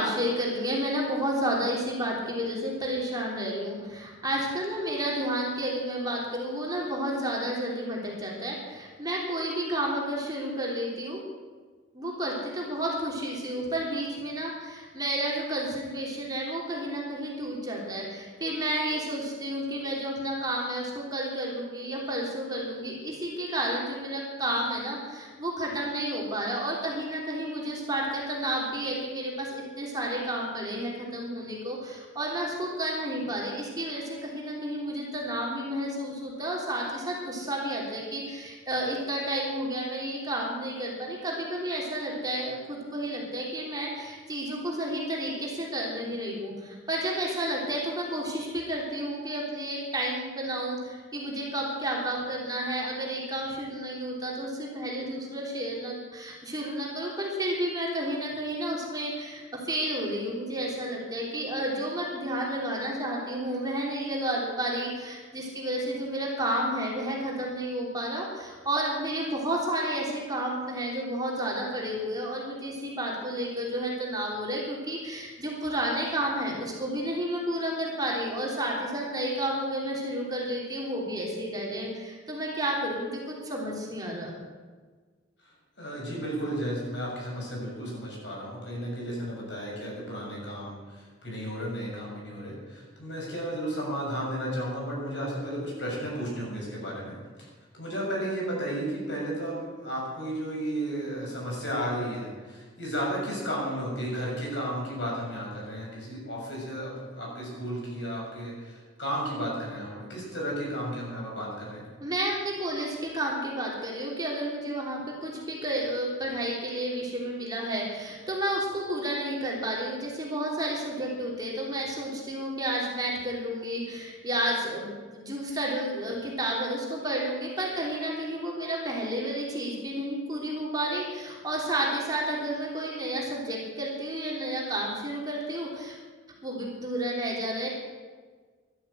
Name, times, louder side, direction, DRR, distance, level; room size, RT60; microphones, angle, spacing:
voice 1, 0.0-11.2 11.9-84.3 112.0-135.9 136.4-137.7, right 1 dB, 20° right, -2 dB, 3.2 m, -31 dB
voice 2, 85.4-97.5 97.7-111.9, equal, 65° left, -3 dB, 6.8 m, -33 dB
13.5 x 12.0 x 8.0 m, 1.5 s
head